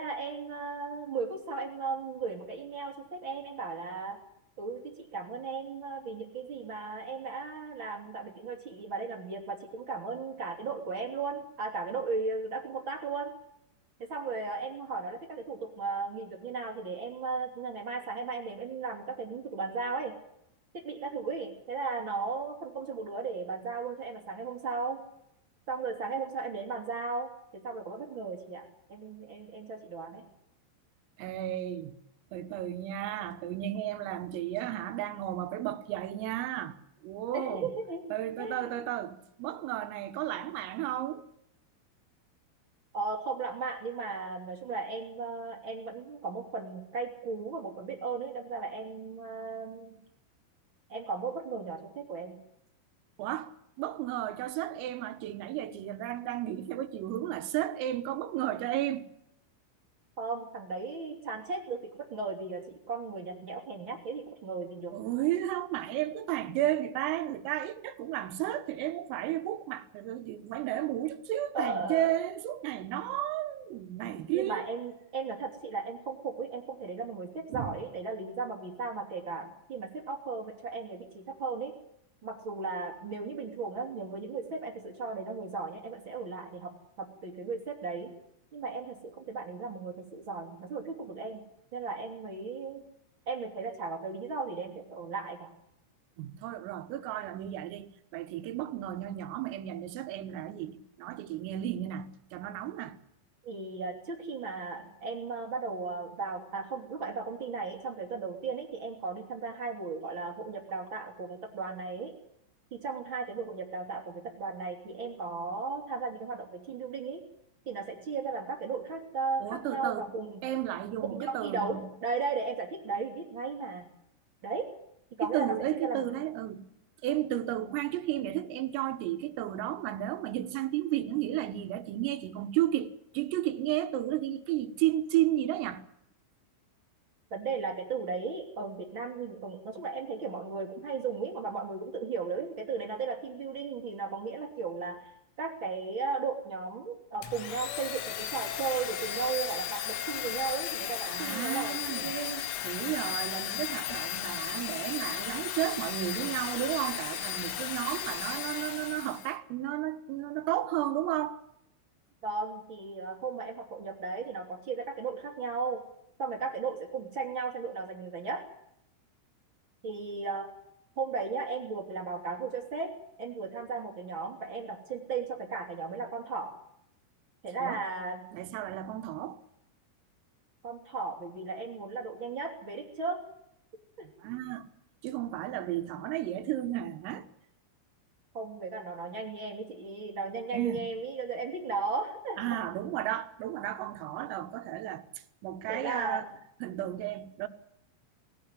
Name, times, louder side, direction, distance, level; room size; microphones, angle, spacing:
voice 1, 0.0-4.2 4.6-13.3 14.0-20.1 20.8-25.0 25.7-30.2 37.3-38.7 42.9-50.0 50.9-52.4 60.2-64.9 71.5-72.2 74.3-81.7 82.2-86.7 87.0-88.1 88.5-91.4 91.7-92.8 93.3-95.5 103.4-112.1 112.7-117.2 117.6-120.4 121.1-123.9 124.4-124.7 125.2-126.0 137.3-145.1 145.4-152.4 162.2-165.8 166.2-168.4 169.8-170.5 171.0-172.9 173.2-176.5 177.4-178.4 180.6-183.2 184.0-184.1 188.3-192.6 195.7-196.3, right 4 dB, 30° right, 2.7 m, -36 dB
voice 2, 31.2-32.0 32.3-36.8 37.0-37.8 38.1-41.2 53.2-53.5 53.8-59.1 64.9-74.7 77.5-77.8 96.2-103.0 119.4-120.1 120.4-121.9 125.2-126.7 127.0-135.8 151.1-152.2 152.6-161.4 177.6-177.8 178.3-179.4 184.2-184.7 185.0-187.3 190.5-190.9 192.4-195.0 195.4-196.3 196.6-197.5, right 13 dB, 85° right, 3.9 m, -33 dB
Domestic sounds home sounds, 147.2-159.3, left 11 dB, 85° left, 4.3 m, -35 dB
20.5 x 16.5 x 9.8 m
omnidirectional pair, 5.9 m